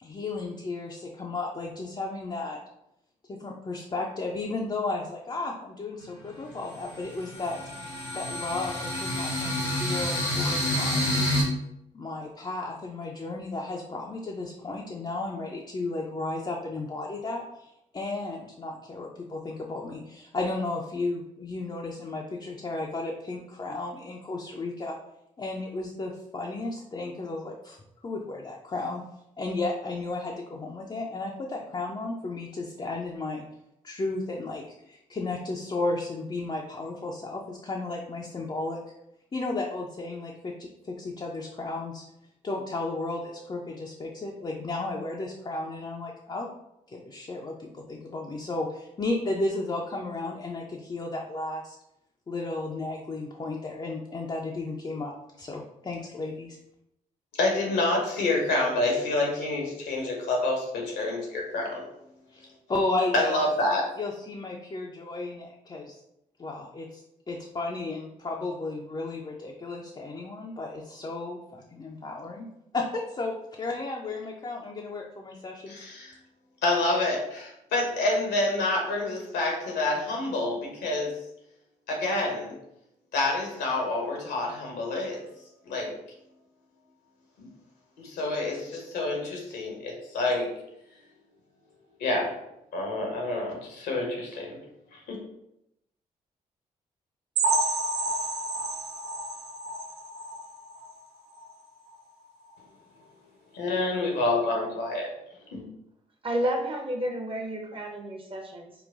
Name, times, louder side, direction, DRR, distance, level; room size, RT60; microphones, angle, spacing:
voice 1, 0.0-2.6 3.3-7.6 8.1-11.1 11.9-25.0 25.4-27.8 28.0-29.0 29.4-33.4 33.8-38.8 39.3-42.0 42.4-46.5 46.9-51.8 52.3-56.6 62.3-62.4 62.7-63.5 64.0-66.0 66.4-72.4 72.7-75.7, left 2 dB, 25° left, -1 dB, 0.5 m, -34 dB
sound 1, 6.0-6.1 6.5-11.4, left 1 dB, 85° left, 1.4 m, -28 dB
voice 2, 57.4-61.8 63.1-63.8 75.7-76.1 76.6-81.1 81.9-82.5 83.1-85.2 85.7-85.9 87.4-87.5 88.0-90.5 92.0-92.3 92.7-94.5 95.1-95.2 103.5-105.1 105.5-105.7, left 2 dB, 70° left, 0 dB, 0.9 m, -27 dB
sound 2, 97.4-101.0 101.4-101.5 101.9-102.0 102.5-102.6, right 2 dB, 65° right, 0.6 m, -30 dB
voice 3, 106.2-108.7, right 1 dB, 30° right, 2 dB, 0.8 m, -31 dB
3.8 x 2.2 x 2.5 m, 0.82 s
hypercardioid pair, 40°, 18 cm